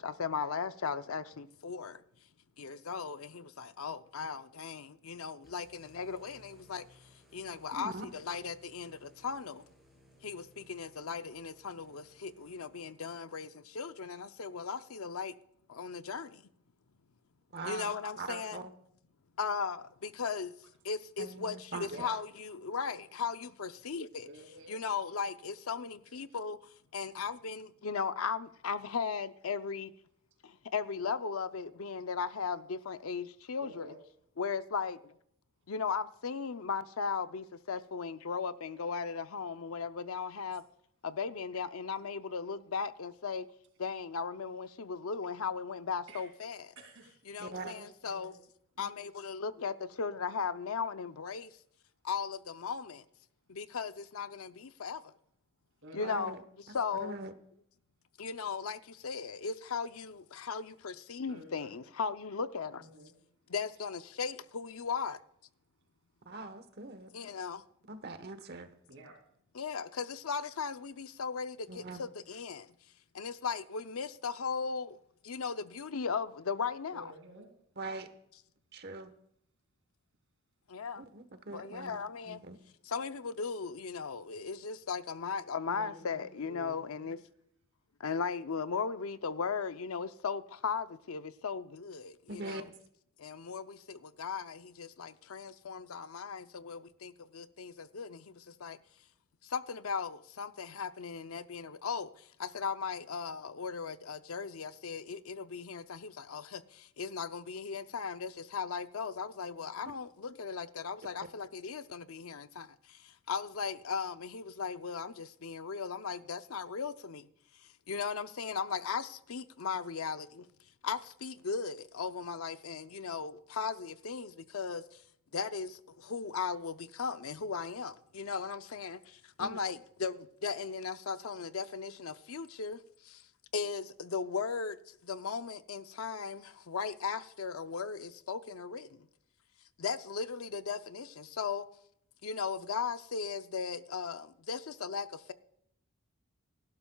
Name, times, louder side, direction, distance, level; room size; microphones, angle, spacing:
voice 1, 0.0-2.0 2.6-6.9 7.3-9.7 10.2-15.3 15.7-16.5 17.6-18.6 19.4-20.5 20.8-24.3 24.7-26.6 26.9-29.9 30.4-33.9 34.4-35.1 35.7-40.6 41.0-43.5 43.8-46.6 47.3-48.3 48.8-51.6 52.0-53.0 53.5-55.1 55.9-56.4 56.7-57.1 58.2-62.8 63.5-65.2 67.1-67.6 69.5-72.7 73.1-75.0 75.2-77.1 80.7-81.0 81.5-82.4 82.9-87.2 88.0-92.7 93.2-98.8 99.4-117.3 117.9-120.5 120.8-125.0 125.3-133.2 133.5-139.1 139.8-141.7 142.2-145.3, left 5 dB, 80° left, 0.6 m, -37 dB
sound 1, 5.4-13.1, left 1 dB, ahead, 3.0 m, -63 dB
voice 2, 7.7-8.1 17.5-18.7 21.2-21.9 47.4-47.8 48.8-48.9 56.0-56.4 56.7-57.3 66.2-67.1 67.9-68.7 71.7-72.0 77.8-78.1 78.7-79.1 81.0-81.9 82.2-82.6 92.3-92.7 109.8-109.9 111.2-111.3 129.4-129.6, right 3 dB, 50° right, 1.2 m, -42 dB
voice 3, 24.2-24.8 26.3-26.4 33.6-34.0 46.1-46.3 46.7-48.4 55.8-56.3 61.3-61.8 62.7-63.2 68.9-69.2 76.9-77.5 85.7-87.2, right 1 dB, 65° right, 2.8 m, -51 dB
18.0 x 11.5 x 2.3 m
head